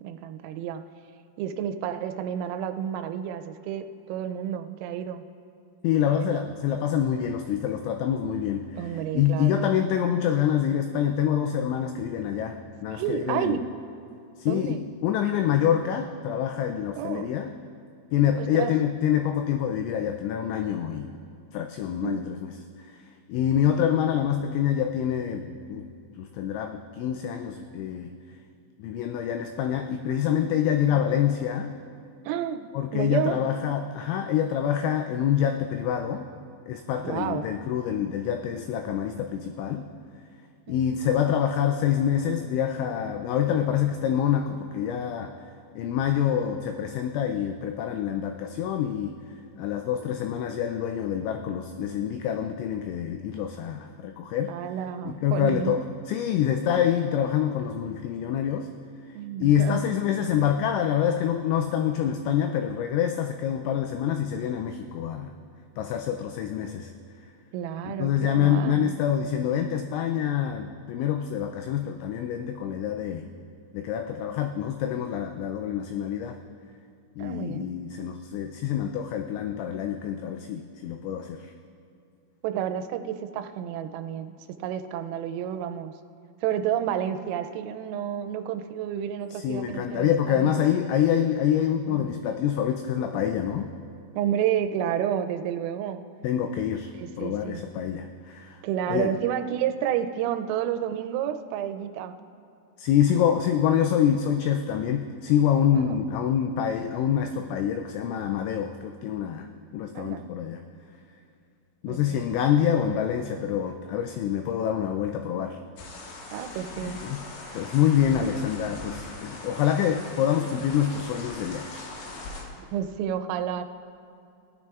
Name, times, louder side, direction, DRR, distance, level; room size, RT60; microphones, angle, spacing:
voice 1, 0.0-0.8 1.4-5.2 6.1-6.4 8.8-9.7 12.9-13.6 14.5-14.8 17.0-17.3 18.4-18.7 22.0-22.3 30.8-31.0 32.3-32.7 32.9-33.4 37.0-37.5 40.7-40.8 54.5-55.8 59.1-59.8 67.5-68.9 77.2-77.7 82.4-85.9 86.4-90.6 91.9-92.1 94.2-96.0 97.0-97.6 98.6-102.2 105.7-106.0 109.9-110.3 111.9-112.2 116.3-117.0 122.7-123.7, right 10 dB, 85° right, 8 dB, 3.2 m, -30 dB
voice 2, 5.8-13.6 14.4-17.5 18.1-21.1 21.5-23.0 23.3-25.9 26.2-28.1 28.8-31.7 32.7-36.3 36.7-39.9 40.7-45.4 45.7-49.2 49.6-54.5 55.1-58.7 59.4-65.3 65.8-66.9 67.8-73.3 73.7-76.4 77.2-81.5 89.4-93.7 96.2-96.9 97.2-98.6 98.9-99.1 102.8-109.5 109.7-110.6 111.8-115.6 116.8-117.2 117.5-121.9, left 9 dB, 90° left, 5 dB, 2.6 m, -26 dB
sound 1, 115.8-122.4, left 2 dB, 70° left, 2.3 m, -41 dB
18.0 x 12.0 x 2.4 m, 2.6 s
omnidirectional pair, 5.8 m